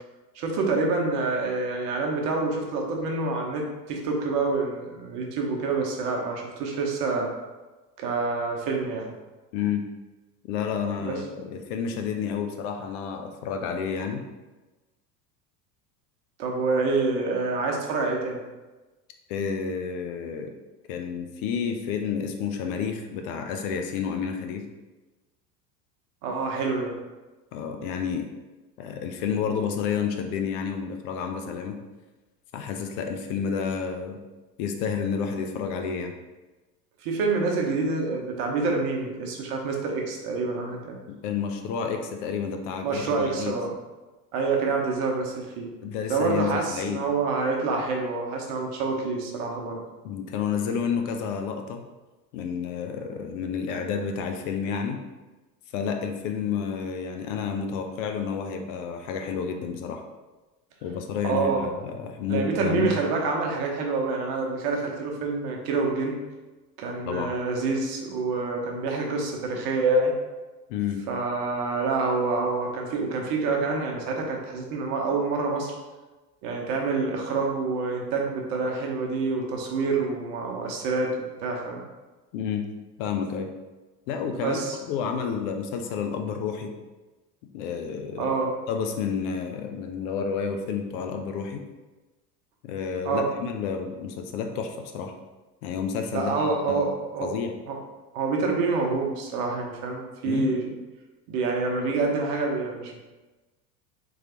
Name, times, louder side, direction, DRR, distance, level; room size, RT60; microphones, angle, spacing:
voice 1, 0.3-7.3 8.0-9.1 11.0-11.2 16.4-18.4 26.2-26.9 37.0-41.0 42.8-43.7 44.3-45.7 46.1-49.8 61.2-61.7 62.3-66.2 66.8-70.1 71.1-75.7 76.4-81.8 84.4-84.8 88.2-88.5 93.0-93.3 96.1-97.3 97.7-97.8 98.1-100.7 101.3-103.0, right 3 dB, 50° right, 1 dB, 0.9 m, -27 dB
voice 2, 9.5-9.8 10.4-14.2 19.3-20.5 20.9-24.6 27.5-28.3 28.8-31.8 32.5-34.2 34.6-36.1 41.1-43.6 45.8-47.0 50.0-51.8 52.3-55.0 55.7-60.0 60.8-62.9 67.0-67.3 70.7-71.0 82.3-82.7 83.0-83.5 84.1-86.7 87.5-88.4 88.7-91.6 92.6-95.1 95.6-96.8 97.2-97.6 100.3-100.5, left 6 dB, 50° left, 5 dB, 0.6 m, -30 dB
3.8 x 3.1 x 2.9 m, 1.2 s
figure-of-eight pair, 75°, 49 cm